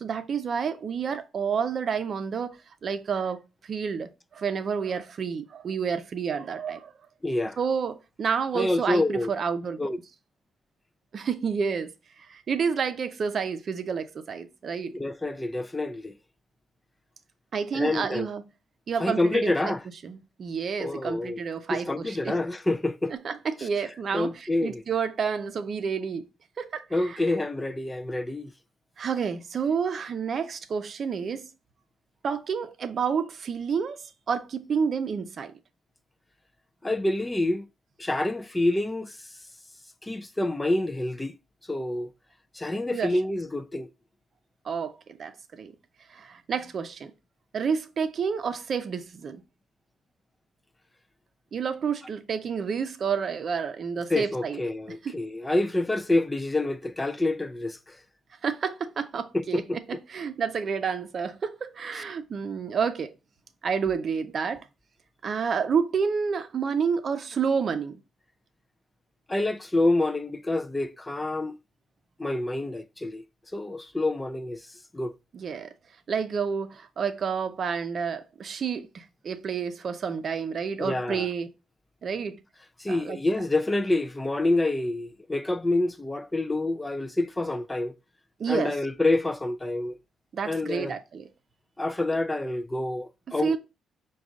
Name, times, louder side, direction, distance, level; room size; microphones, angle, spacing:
voice 1, 0.0-6.9 7.6-9.9 11.1-11.9 12.2-14.9 17.5-18.4 18.9-19.7 20.0-22.4 23.1-26.3 26.6-27.2 29.0-31.5 32.2-35.5 42.9-43.1 44.6-45.7 46.1-47.1 47.5-49.4 51.5-54.6 55.0-55.2 58.4-63.1 63.6-64.7 65.2-68.0 75.3-75.7 76.1-81.5 82.0-82.4 82.9-83.2 88.4-88.7 90.3-91.3 93.3-93.6, right 6 dB, 50° right, 0.5 m, -29 dB
voice 2, 7.2-7.6 8.5-9.3 9.8-10.0 14.8-16.1 17.7-18.3 19.0-19.8 20.8-21.4 21.7-23.1 24.1-24.8 26.9-28.5 36.8-37.6 38.0-39.3 40.0-41.3 41.7-42.1 42.5-43.9 54.1-58.0 59.3-59.8 62.0-62.1 69.3-71.6 72.2-73.2 73.5-75.1 80.8-81.3 82.8-87.9 88.5-90.0 90.4-91.0 91.8-93.6, left 2 dB, 15° left, 0.4 m, -27 dB
5.0 x 2.3 x 3.6 m
cardioid pair, 90°, 0 cm